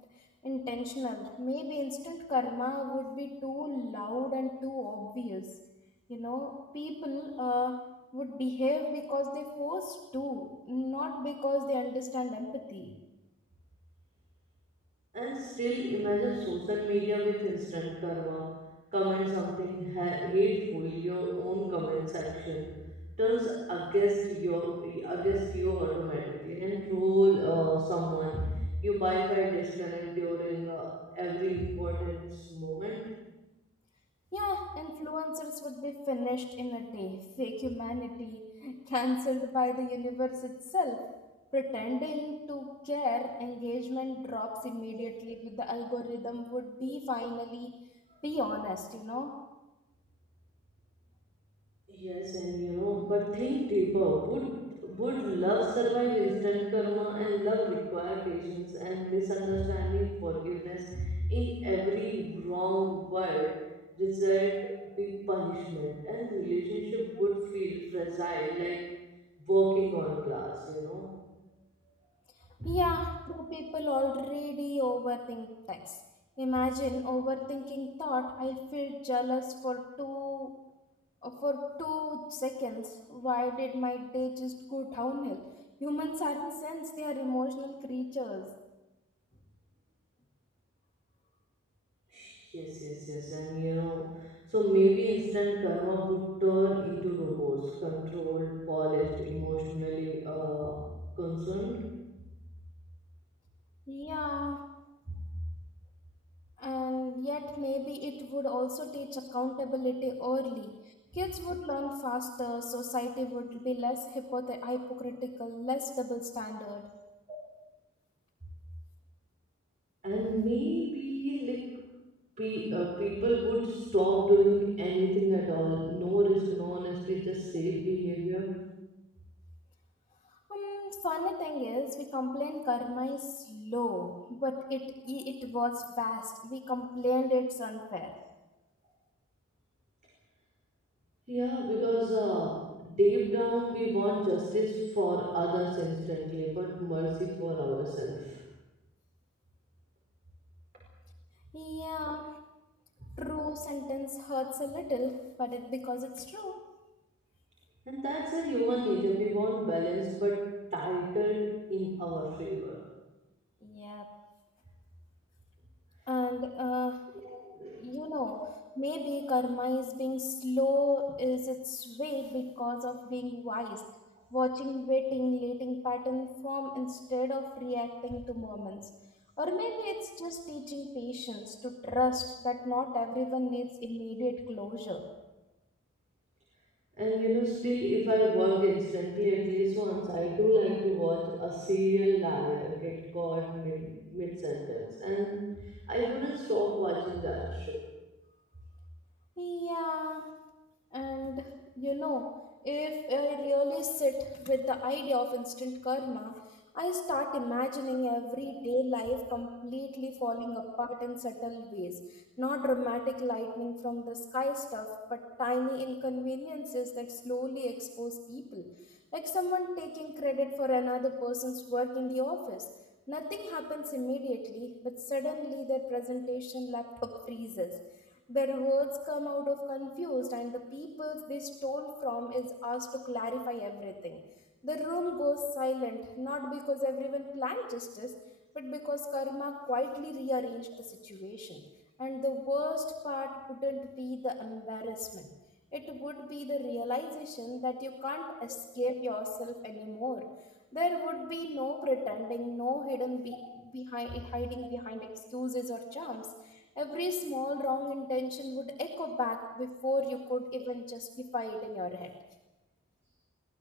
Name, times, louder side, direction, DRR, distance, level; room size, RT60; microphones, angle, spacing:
voice 1, 0.2-5.5 6.1-7.8 8.1-12.9 34.3-41.0 41.5-47.7 48.2-49.3 72.6-76.0 76.4-80.5 81.2-85.4 85.8-88.5 103.9-104.6 106.6-116.9 130.5-138.1 141.8-141.9 151.5-152.4 153.2-156.6 163.6-164.1 166.1-167.0 167.8-168.4 168.8-173.8 174.3-178.8 179.4-185.0 199.4-200.3 200.9-201.5 201.8-202.3 202.6-222.7 223.1-227.7 228.3-234.2 234.6-238.1 238.5-241.6 242.0-245.3 245.7-250.3 250.7-253.4 253.6-262.1, left 2 dB, 25° left, -2 dB, 2.0 m, -34 dB
voice 2, 15.1-18.5 18.9-22.7 23.2-33.0 51.9-63.5 63.9-68.9 69.5-71.1 72.6-72.8 92.1-100.8 101.2-101.9 120.0-121.8 122.4-128.6 141.3-142.6 142.8-148.4 157.9-160.4 160.7-162.8 167.1-167.8 187.0-195.4 195.9-197.8 210.1-210.2, right 1 dB, 35° right, -2 dB, 4.9 m, -30 dB
24.0 x 18.0 x 6.9 m, 1.0 s
head